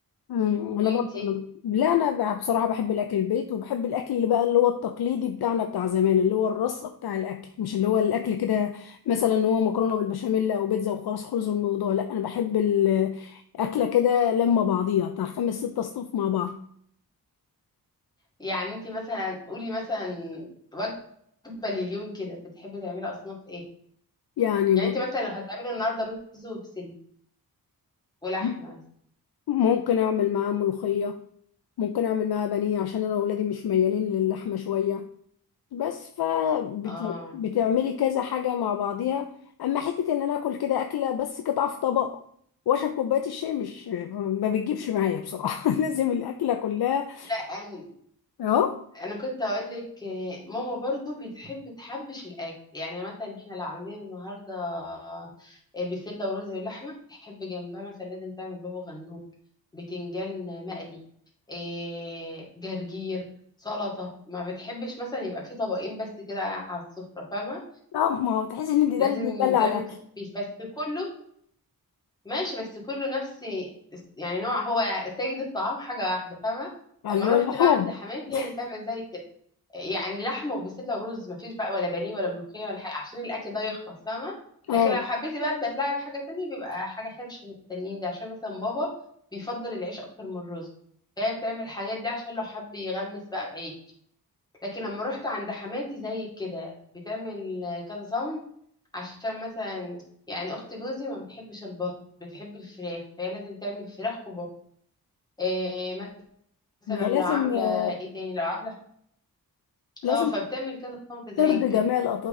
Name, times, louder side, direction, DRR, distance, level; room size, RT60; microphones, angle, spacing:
voice 1, 0.3-16.6 24.4-24.9 28.4-28.6 29.5-31.2 31.8-35.1 35.7-39.3 39.6-42.2 42.7-47.3 48.4-48.8 67.9-69.8 77.0-77.9 78.3-78.5 84.7-85.0 106.9-107.9 110.0-110.4 111.4-112.3, left 9 dB, 85° left, 7 dB, 0.5 m, -25 dB
voice 2, 0.8-1.3 18.4-20.9 21.4-23.6 24.8-26.9 28.2-28.8 36.8-37.4 47.3-47.9 49.0-59.2 59.7-61.0 61.5-63.2 63.6-67.6 69.0-69.9 70.2-71.1 72.2-76.7 77.1-79.0 79.7-84.3 84.7-88.9 89.3-90.7 91.2-93.7 94.6-96.7 97.0-98.4 98.9-100.0 100.3-101.9 102.2-104.5 105.4-106.1 106.8-108.7 110.0-111.8, left 2 dB, 10° left, -4 dB, 2.2 m, -33 dB
7.8 x 4.4 x 3.7 m, 0.66 s
wide cardioid pair, 90°, 37 cm